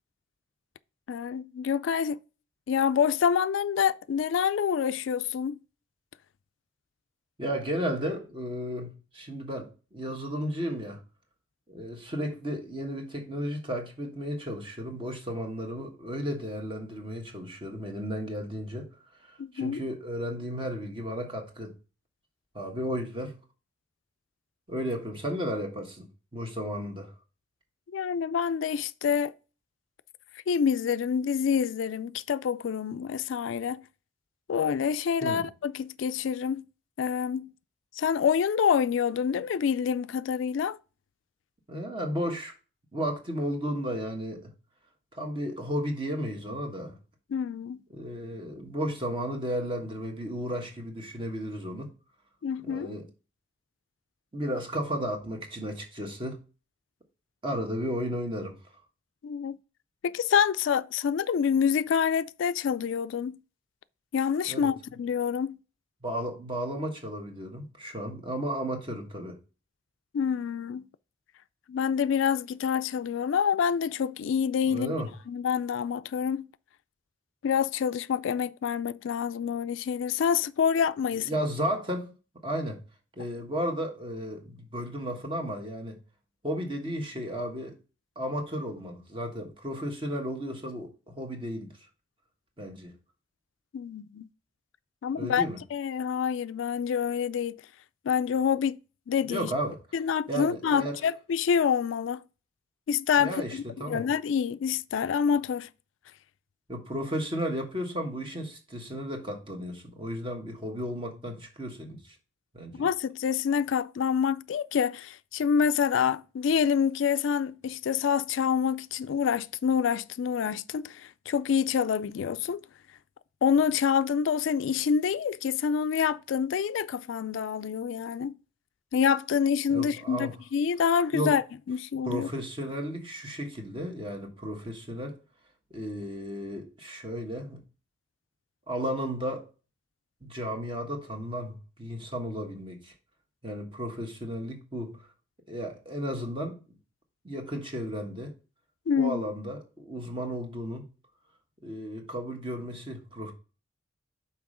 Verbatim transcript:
Ee, Gökay, ya boş zamanlarında nelerle uğraşıyorsun? Ya genelde e, şimdi ben yazılımcıyım ya. E, sürekli yeni bir teknoloji takip etmeye çalışıyorum. Boş zamanlarımı öyle değerlendirmeye çalışıyorum elimden geldiğince. Hı hı. Çünkü öğrendiğim her bilgi bana katkı abi. O yüzden öyle yapıyorum. Sen neler yaparsın boş zamanında? Yani ben de işte film izlerim, dizi izlerim, kitap okurum vesaire. Böyle şeylerle Hmm. vakit geçiririm. Ee, Sen oyun da oynuyordun değil mi bildiğim kadarıyla? Ya, boş vaktim olduğunda yani tam bir hobi diyemeyiz ona da. Hmm. E, boş zamanı değerlendirme bir uğraş gibi düşünebiliriz onu. Hı hı. Yani biraz kafa dağıtmak için açıkçası arada bir oyun oynarım. Evet. Peki sen sa- sanırım bir müzik aleti de çalıyordun. Yanlış mı Evet. hatırlıyorum? Bağla- bağlama çalabiliyorum şu an ama amatörüm tabii. Hmm. Ben de biraz gitar çalıyorum ama ben de çok iyi Öyle değilim mi? yani. Ben de amatörüm. Biraz çalışmak, emek vermek lazım öyle şeyler. Sen spor yapmayı Ya seviyorsun. zaten aynen. Ee, bu arada e, böldüm lafını ama yani hobi dediğin şey abi amatör olmalı. Zaten profesyonel oluyorsa bu hobi değildir bence. Hmm. Ama Öyle değil mi? bence hayır, bence öyle değil. Bence hobi dediğin Yok şey abi. senin aklını Yani eğer dağıtacak bir şey olmalı. İster ya işte tamam. profesyonel iyi, ister amatör. Ya profesyonel yapıyorsan bu işin stresine de katlanıyorsun. O yüzden bir hobi olmaktan çıkıyor senin için bence. Ama stresine katlanmak değil ki. Şimdi mesela diyelim ki sen işte saz çalmak için uğraştın, uğraştın, uğraştın. Çok iyi çalabiliyorsun. Onu çaldığında o senin işin değil ki. Sen onu yaptığında yine kafan dağılıyor yani. Yaptığın işin Yok dışındaki abi. şeyi daha güzel Yok, yapmış oluyor. profesyonellik şu şekilde yani profesyonel eee, şöyle alanında camiada tanınan bir insan olabilmek. Yani profesyonellik bu. Ya en azından yakın çevrende o Hmm. alanda uzman olduğunun eee, kabul görmesi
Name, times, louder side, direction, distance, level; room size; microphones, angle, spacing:
voice 1, 1.1-2.2 2.7-5.6 19.4-19.8 27.9-29.3 30.5-33.8 34.5-36.6 37.0-37.5 38.0-40.8 47.3-47.8 52.4-53.0 59.2-59.6 60.0-63.4 64.1-65.6 70.1-70.8 71.7-74.9 75.3-76.5 77.4-81.3 93.7-94.3 95.0-95.4 95.7-97.6 98.1-98.8 99.1-99.5 99.9-102.2 102.9-105.7 112.7-122.6 123.4-128.4 128.9-131.4 131.7-132.3 148.9-149.2, left 7 dB, 75° left, 0.3 m, -27 dB
voice 2, 7.4-11.0 11.7-18.9 19.2-21.7 22.5-23.4 24.7-27.1 35.2-35.5 41.7-42.5 42.9-44.5 45.1-47.0 47.9-51.9 52.6-53.1 54.3-56.4 57.4-58.6 64.5-64.7 66.0-69.4 74.7-75.1 81.2-82.1 82.4-82.8 83.2-86.0 86.4-87.8 88.1-91.7 92.6-92.9 95.1-95.6 99.3-99.8 100.3-101.0 103.2-104.1 106.7-112.2 112.5-112.9 129.7-130.3 131.1-131.3 132.0-135.2 135.7-137.6 138.7-139.4 140.2-142.9 143.4-145.1 145.5-146.6 147.2-148.3 149.0-150.9 151.6-153.3, equal, 25° right, 1.2 m, -34 dB
5.9 x 4.3 x 4.9 m
head